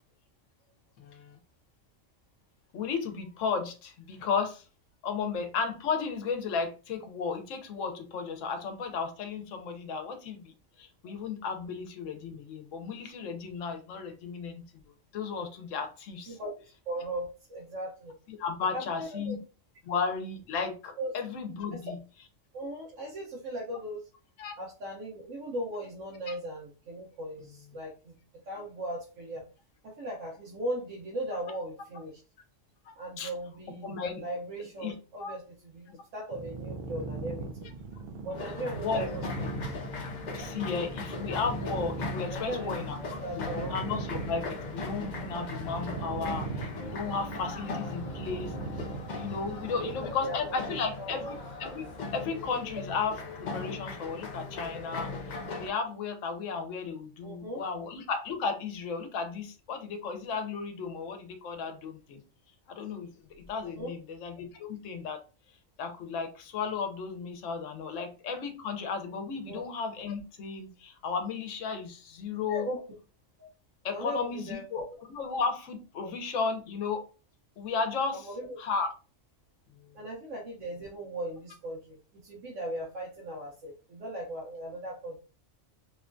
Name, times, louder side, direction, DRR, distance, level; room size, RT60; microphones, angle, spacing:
voice 1, 1.0-1.4 2.7-4.6 5.0-10.5 10.8-14.6 15.1-16.4 18.3-19.4 19.8-22.0 24.4-24.5 26.3-26.4 33.2-33.3 33.8-34.2 34.8-34.9 35.2-35.3 35.9-36.0 38.8-39.1 40.4-43.0 43.3-48.6 49.2-51.9 52.1-55.1 55.6-62.2 62.7-65.2 65.8-72.7 73.8-74.8 75.1-77.0 77.6-78.3 78.6-78.9, left 5 dB, 85° left, 6 dB, 1.0 m, -34 dB
voice 2, 16.3-18.2 18.7-19.3 21.0-21.2 21.7-21.8 22.5-24.1 24.6-28.2 28.5-29.4 29.8-32.2 33.0-33.9 34.2-37.5 38.2-39.3 42.3-43.8 49.8-51.4 57.2-57.6 63.6-63.9 69.4-69.6 72.5-72.8 73.4-73.5 73.9-74.8 76.0-76.1 78.1-78.6 79.9-85.2, right 1 dB, 80° right, -4 dB, 1.1 m, -38 dB
Cat Purring, 36.3-50.1, right 4 dB, 60° right, 0.7 m, -39 dB
Drums on Middle-eastern holiday, 38.3-55.7, left 4 dB, 60° left, 0.5 m, -39 dB
3.0 x 2.2 x 2.4 m, 0.34 s
omnidirectional pair, 1.3 m